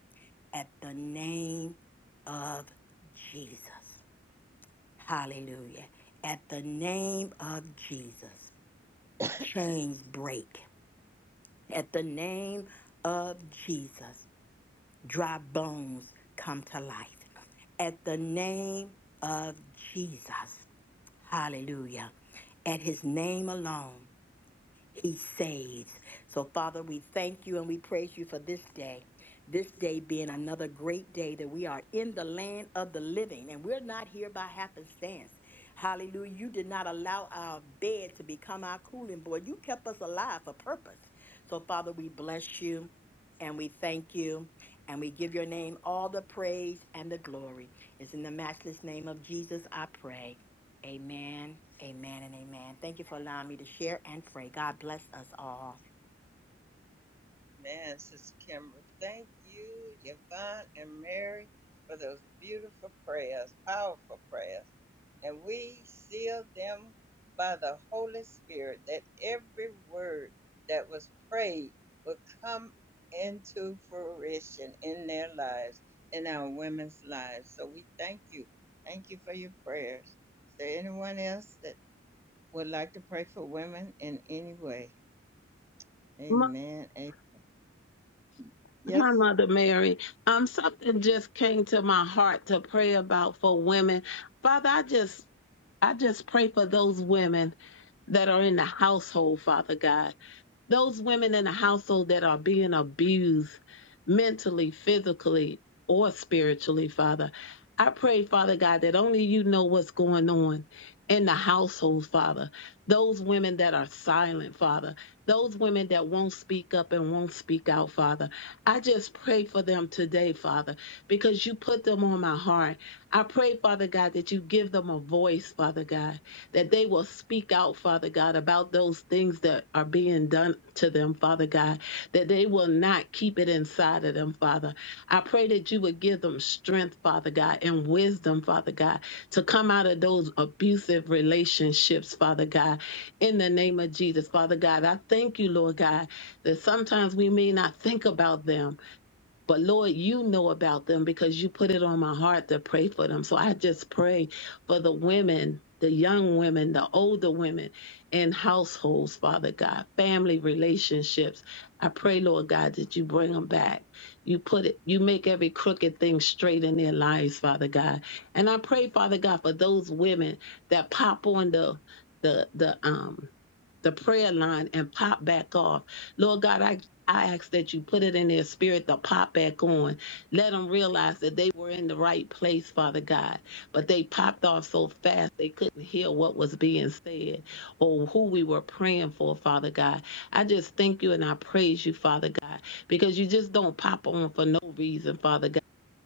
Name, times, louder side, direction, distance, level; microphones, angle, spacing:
voice 1, 0.2-1.8 2.3-2.7 3.1-4.0 5.0-8.5 9.4-10.7 11.7-14.2 15.0-17.5 17.8-18.9 19.2-20.6 21.2-24.1 24.9-42.9 43.4-50.4 50.8-55.8, left 1 dB, 10° left, 5.8 m, -38 dB
voice 2, 9.2-9.5 57.6-58.7 59.0-61.5 61.9-62.7 63.1-64.6 65.2-66.9 67.4-70.3 70.7-71.7 72.0-72.7 73.1-75.8 76.1-78.5 78.9-80.1 80.6-81.7 82.5-84.9 86.2-87.1 88.4-88.5 88.8-89.1, right 1 dB, 15° right, 2.2 m, -39 dB
voice 3, 88.9-95.2 95.8-97.5 98.1-100.4 100.7-103.8 104.1-105.6 105.9-148.9 149.5-173.3 173.8-195.6, left 4 dB, 85° left, 1.2 m, -26 dB
head